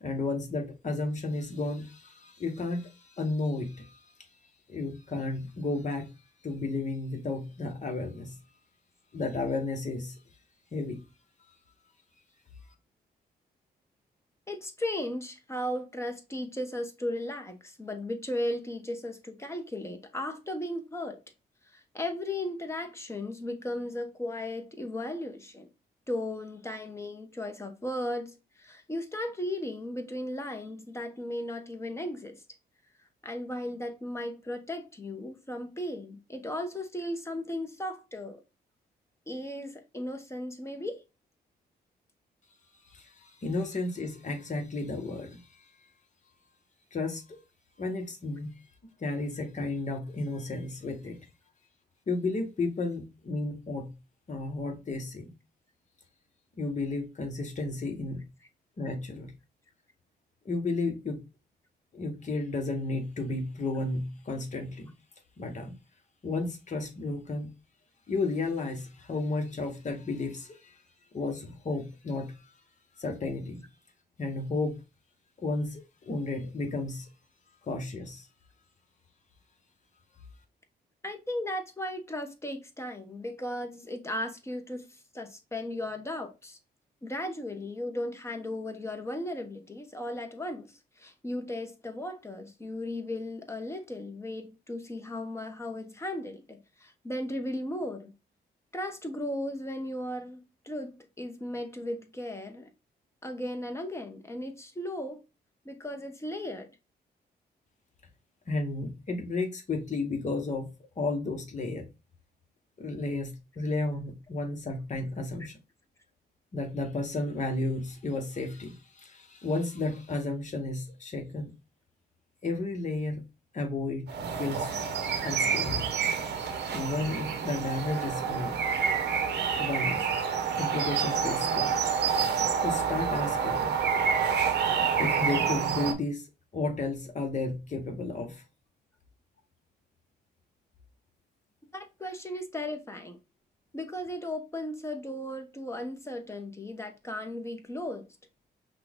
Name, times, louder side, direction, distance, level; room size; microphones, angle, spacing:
voice 1, 0.0-4.0 4.7-6.1 6.4-8.4 9.1-10.2 10.7-11.0 42.9-45.4 46.9-47.4 47.8-48.5 49.0-51.2 52.1-53.9 54.3-55.3 56.6-58.2 58.8-59.3 60.4-61.2 61.9-64.9 65.4-65.7 66.2-67.5 68.1-70.7 71.1-72.4 73.0-73.6 74.2-74.8 75.4-77.1 77.7-78.3 108.5-110.7 111.0-111.9 112.8-115.6 116.5-121.5 122.4-123.2 123.5-124.1 124.4-124.7 125.2-125.9 126.7-128.6 129.6-130.0 130.6-131.9 132.6-133.8 134.9-136.2 136.5-138.4, left 2 dB, 45° left, 1.4 m, -33 dB
voice 2, 14.5-21.2 21.7-25.7 26.1-32.4 33.2-38.4 39.3-41.0 81.0-86.6 87.0-98.1 98.7-102.7 103.2-105.2 105.6-106.7 141.7-143.2 143.7-148.1, left 1 dB, 15° left, 1.1 m, -36 dB
sound 1, 124.1-135.9, right 6 dB, 75° right, 1.0 m, -28 dB
5.7 x 2.4 x 3.6 m
cardioid pair, 90°, 18 cm